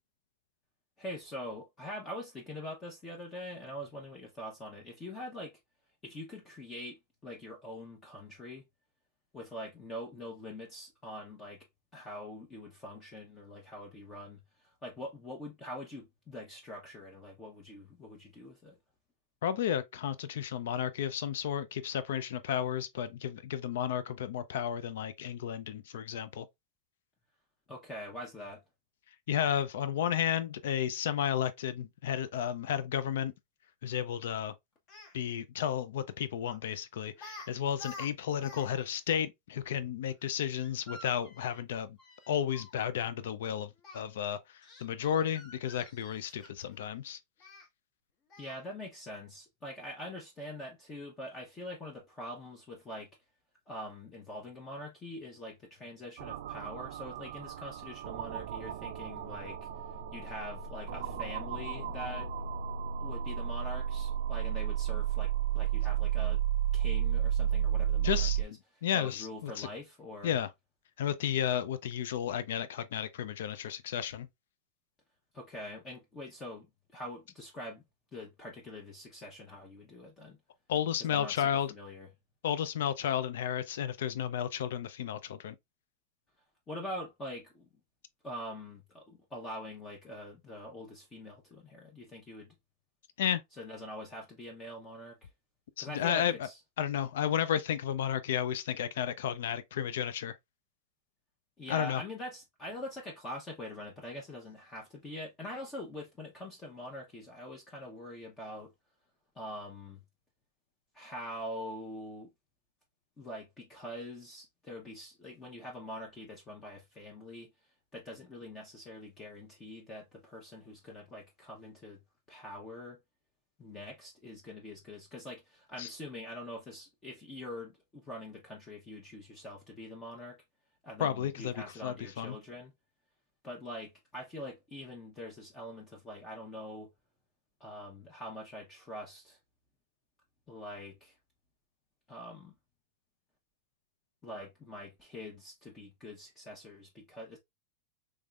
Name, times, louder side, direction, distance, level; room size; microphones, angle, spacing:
voice 1, 1.0-5.5 6.0-8.6 9.3-11.7 11.9-18.8 27.7-28.6 48.4-53.1 53.7-59.7 60.1-62.3 63.0-66.4 66.7-68.6 68.9-70.4 75.3-76.7 76.9-77.8 78.1-80.4 81.0-82.1 86.7-87.7 88.2-92.5 93.6-95.3 95.8-96.6 101.6-108.7 109.3-110.0 110.9-112.3 113.2-117.5 117.9-122.0 122.3-123.0 123.6-130.4 130.8-132.7 133.4-136.9 137.6-139.4 140.5-141.1 142.1-142.5 144.2-147.4, left 1 dB, 20° left, 0.8 m, -44 dB
voice 2, 19.4-26.5 29.3-33.3 33.8-34.5 35.1-42.0 42.3-47.2 68.0-68.4 68.8-69.7 70.2-70.5 71.0-74.3 80.7-81.7 82.4-85.5 93.2-93.4 95.8-96.5 96.8-100.4 101.7-102.0 125.8-125.9 131.0-132.3, left 9 dB, 75° left, 0.4 m, -32 dB
Speech, 34.8-35.1 36.5-36.7 37.2-37.5 37.7-38.7 38.9-39.0 40.6-42.8 43.8-44.0 44.6-46.8 47.4-47.7 48.3-48.7, left 1 dB, 35° left, 1.2 m, -49 dB
sound 1, 56.2-68.4, right 9 dB, 70° right, 0.3 m, -32 dB
3.5 x 3.2 x 2.4 m
supercardioid pair, 140°, 0 cm